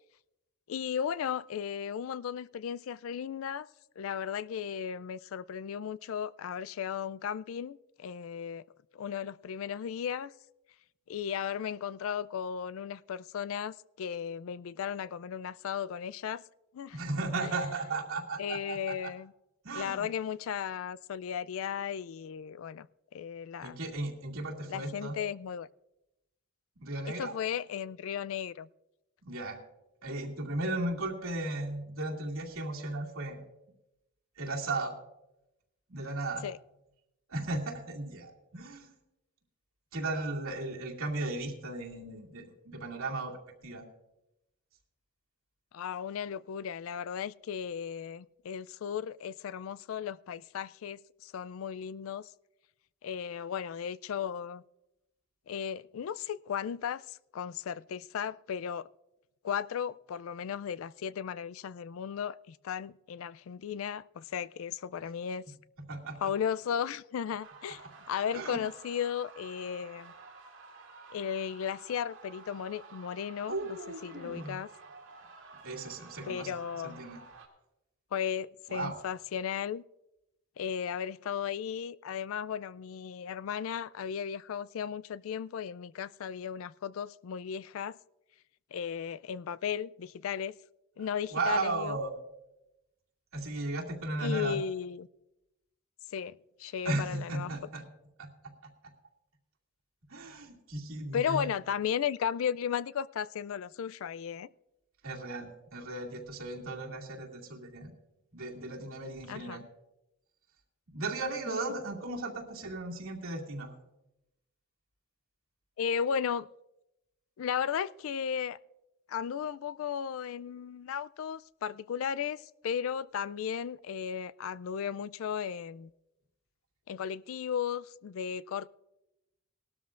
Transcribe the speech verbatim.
Y bueno, eh, un montón de experiencias re lindas. La verdad que me sorprendió mucho haber llegado a un camping, eh, uno de los primeros días, y haberme encontrado con unas personas que me invitaron a comer un asado con ellas. Eh, la verdad que mucha solidaridad y bueno, eh, ¿En la, qué, en, en qué parte la fue esto? gente es muy buena. ¿Río Esto Negro? fue en Río Negro. Ya. Eh, tu primer golpe durante el viaje emocional fue el asado, de la Sí. nada. Ya. ¿Qué tal el, el cambio de vista, de, de- de- de panorama o perspectiva? Ah, una locura. La verdad es que el sur es hermoso, los paisajes son muy lindos. Eh, bueno, de hecho, eh, no sé cuántas con certeza, pero cuatro, por lo menos de las siete maravillas del mundo, están en Argentina. O sea que eso para mí es fabuloso. Haber conocido eh, el glaciar Perito More- Moreno, no sé si lo Uh, ubicás, ese se, se conoce, se pero entiende. fue Wow. sensacional eh, haber estado ahí. Además, bueno, mi hermana había viajado hacía mucho tiempo y en mi casa había unas fotos muy viejas eh, en papel, digitales, no digitales, digo. Wow. Así que llegaste con una nueva. Y sí, llegué para la nueva foto. Qué Pero genial. bueno, también el cambio climático está haciendo lo suyo ahí, ¿eh? Es real, es real. Y esto se ve en todos los glaciares del sur de, de- de Latinoamérica en Ajá. general. De Río Negro, ¿de dónde- ¿cómo saltaste hacia el siguiente destino? Eh, bueno, la verdad es que anduve un poco en autos particulares, pero también eh, anduve mucho en, en colectivos de corta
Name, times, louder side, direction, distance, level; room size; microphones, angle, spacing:
voice 1, 0.7-3.7 4.0-8.6 8.9-10.3 11.1-16.4 16.7-17.0 18.4-19.3 19.7-22.9 23.1-23.8 24.7-25.7 27.2-28.7 36.4-36.6 45.7-52.3 53.0-54.6 55.5-58.9 59.4-65.4 66.2-67.8 68.1-70.1 71.1-73.8 74.0-74.7 76.3-77.0 78.1-79.8 80.6-88.0 88.7-90.5 91.0-92.0 94.2-95.1 96.1-97.5 101.1-104.5 109.3-109.7 111.5-111.6 115.8-116.5 117.4-118.6 119.1-125.9 126.9-128.7, left 8 dB, 75° left, 0.3 m, -35 dB
voice 2, 16.9-19.0 19.6-20.1 23.6-25.2 26.8-27.3 29.2-29.6 30.0-33.4 34.4-34.9 35.9-36.5 37.3-38.9 39.9-43.3 43.6-43.8 65.9-66.2 68.3-68.6 73.5-74.5 75.6-76.5 76.8-77.2 78.7-79.0 91.3-92.1 93.3-94.6 96.8-97.8 98.2-98.3 100.1-101.5 105.0-107.9 108.3-109.6 110.9-113.7, right 2 dB, 85° right, 2.4 m, -35 dB
sound 1, 67.4-77.5, right 4 dB, 60° right, 2.5 m, -52 dB
19.5 x 12.5 x 2.5 m
head